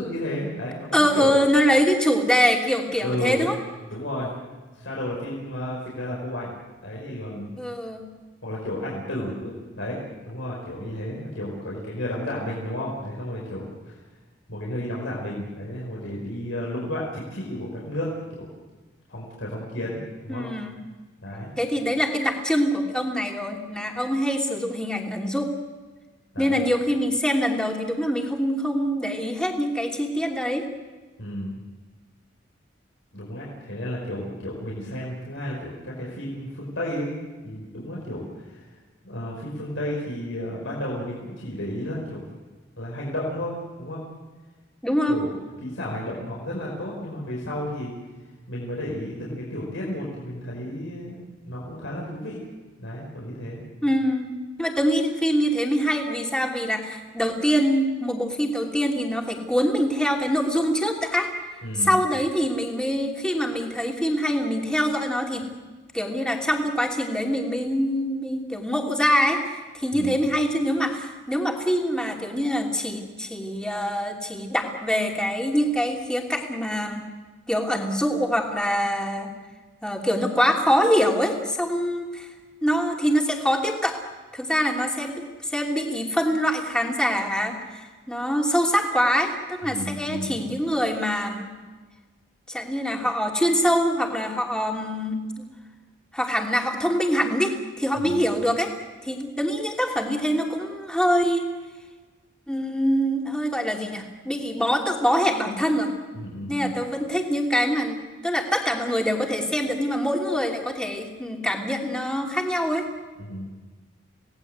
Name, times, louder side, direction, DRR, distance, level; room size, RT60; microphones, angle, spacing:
voice 1, 0.0-1.4 2.9-3.5 3.9-4.3 4.7-6.6 6.8-7.5 8.4-14.0 14.5-18.1 18.4-18.5 19.1-20.5 21.2-21.5 26.3-26.6 31.2-31.6 33.1-37.1 37.4-38.7 39.0-42.2 42.8-44.0 45.1-45.3 45.6-47.9 48.5-51.2 51.5-52.4 52.8-53.6 61.6-62.0 69.9-70.2 89.6-90.4 98.0-98.2 106.1-106.7 113.2-113.5, left 1 dB, 85° left, -4 dB, 5.3 m, -32 dB
voice 2, 0.9-3.6 7.6-8.1 20.3-20.8 21.6-25.5 26.4-30.6 44.8-45.2 53.8-54.3 54.6-61.3 61.8-65.5 65.9-77.1 77.5-79.3 79.8-82.3 82.6-84.0 84.3-85.2 85.5-91.5 92.5-95.4 96.1-98.7 99.0-101.5 102.5-105.9 106.5-108.0 108.2-112.8, equal, 5° left, 0 dB, 2.8 m, -24 dB
27.5 x 18.5 x 8.1 m, 1.3 s
head